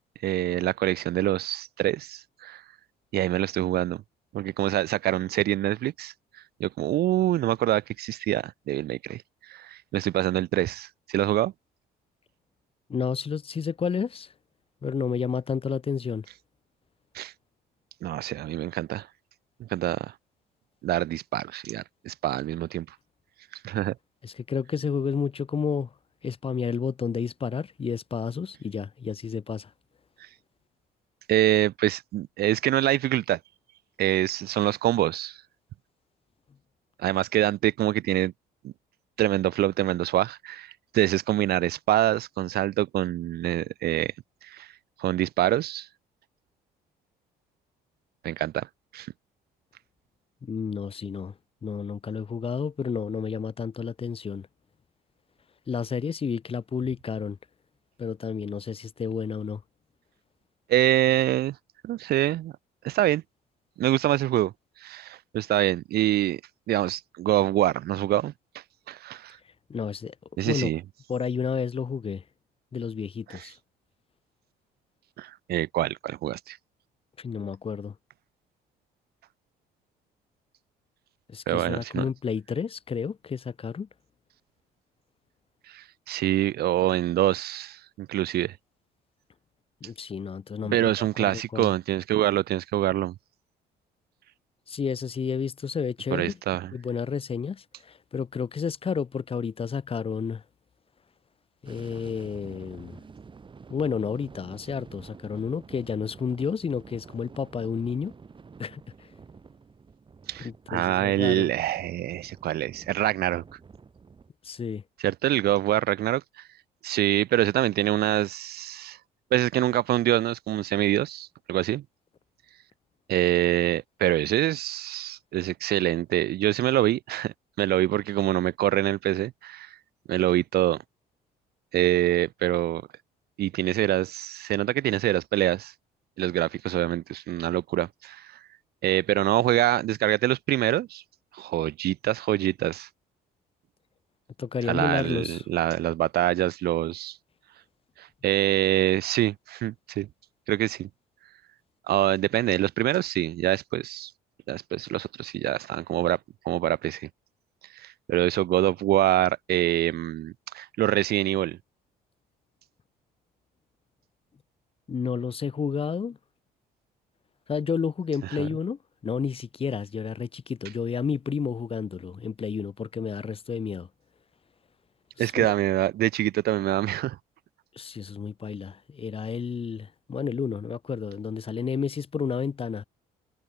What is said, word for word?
eh, la colección de los tres, y ahí me lo estoy jugando. Porque como sa- sacaron serie en Netflix, yo como, uy, no me acordaba que existía Devil May Cry. Me estoy pasando el tres. ¿Sí lo has jugado? No, sí, lo- sí sé cuál es, pero no me llama tanto la atención. No, sí, a mí me encanta. Me encanta dar disparos y dar espada al mismo tiempo. Es que creo que ese juego es mucho como spamear el botón de disparar y de espadazos y ya, y así se pasa. Eh, pues es que no es la dificultad, es, son los combos. Además que Dante como que tiene tremendo flow, tremendo swag. Entonces es combinar espadas con salto, con, eh, eh, con disparos. Me encanta. No, sí, no. No, nunca lo he jugado, pero no, no me llama tanto la atención. La serie sí vi que la publicaron, pero también no sé si esté buena o no. Eh, no sé, está bien. Me gusta más el juego, pero está bien. Y digamos, God of War, ¿no has jugado? No, ese, Ese bueno, sí. por ahí una vez lo jugué, de los viejitos. Eh, ¿cuál? ¿Cuál jugaste? Sí, no me acuerdo. Es que Pero eso bueno, era si como no. en Play tres, creo que sacaron. Sí, o en dos, inclusive. Sí, no, entonces no, Pero no es me un acuerdo cuál. clásico, tienes que jugarlo, tienes que jugarlo. Sí, ese sí he visto, se ve Por ahí chévere, hay está. buenas reseñas, pero creo que se es caro porque ahorita sacaron, eh, bueno, no ahorita, hace harto, sacaron uno que ya no es un dios, sino que es como el papá de un niño, entonces Ah, es el... raro. eh, ¿ese cuál es? El Ragnarok. Sí, ¿Cierto? El God of War Ragnarok. Sí, pero ese también tiene unas... Pues es que nunca fue un dios, ¿no? Es como un semidios, algo así. Eh, pero ese es, es excelente. Yo sí me lo vi. Me lo vi porque como no me corre en el P C, me lo vi todo. Eh, pero... Y tiene severas... Se nota que tiene severas peleas. Y los gráficos obviamente es una locura. Eh, pero no, juega... Descárgate los primeros. Joyitas, joyitas. me O tocaría sea, la- emularlos. la- las batallas, los... Eh, sí, sí, creo que sí. Ah, depende, los primeros sí, ya después, ya después los otros sí ya estaban como para, como para P C. Pero eso, God of War, em, los Resident Evil. No los he jugado, o sea, yo lo jugué en Play Ajá. uno, no, ni siquiera, yo era re chiquito, yo vi a mi primo jugándolo en Play uno porque me da resto de miedo. Es que da So- miedo, de chiquito también me da miedo. Sí, eso es muy paila. Era el, bueno, el uno, no me acuerdo, en donde sale Nemesis por una ventana.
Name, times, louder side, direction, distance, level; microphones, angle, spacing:
voice 1, 0.2-2.6 3.1-4.0 4.3-6.1 6.6-9.2 9.5-11.5 17.1-17.3 18.0-19.1 19.6-20.1 20.8-22.9 23.6-23.9 31.3-33.4 34.0-35.4 37.0-38.3 38.6-38.7 39.2-44.1 44.4-44.7 45.0-45.9 48.2-48.7 48.9-49.1 60.7-61.6 61.8-62.5 62.8-63.2 63.8-64.5 64.8-66.4 66.7-68.3 68.9-69.4 70.4-70.8 73.3-73.4 75.2-76.6 81.5-82.0 85.7-88.6 90.6-93.1 96.1-96.7 110.3-113.4 115.0-116.4 116.8-119.0 119.3-121.8 123.1-129.8 130.1-130.8 131.7-132.8 133.4-135.7 136.2-138.3 138.8-141.0 141.3-142.9 144.7-147.2 148.0-150.1 150.5-150.9 151.9-154.1 154.5-156.2 156.4-157.1 157.8-161.6 168.4-168.5 175.2-177.2, right 14 dB, 70° right, 2.4 m, -25 dB
voice 2, 12.9-14.3 14.8-16.3 24.2-25.9 26.2-29.7 50.4-51.3 51.6-54.5 55.7-57.4 58.0-59.6 69.7-70.7 71.1-72.2 72.7-73.5 77.2-77.9 81.3-83.9 89.8-91.7 94.7-96.4 96.7-100.4 101.6-103.0 103.7-108.1 108.6-109.1 110.4-111.5 114.4-114.8 144.4-145.4 164.9-166.2 167.5-173.9 175.2-175.5 177.7-182.8, left 6 dB, 35° left, 2.4 m, -31 dB
sound 1, 101.6-114.3, right 5 dB, 30° right, 6.9 m, -49 dB
cardioid pair, 110°, 17 cm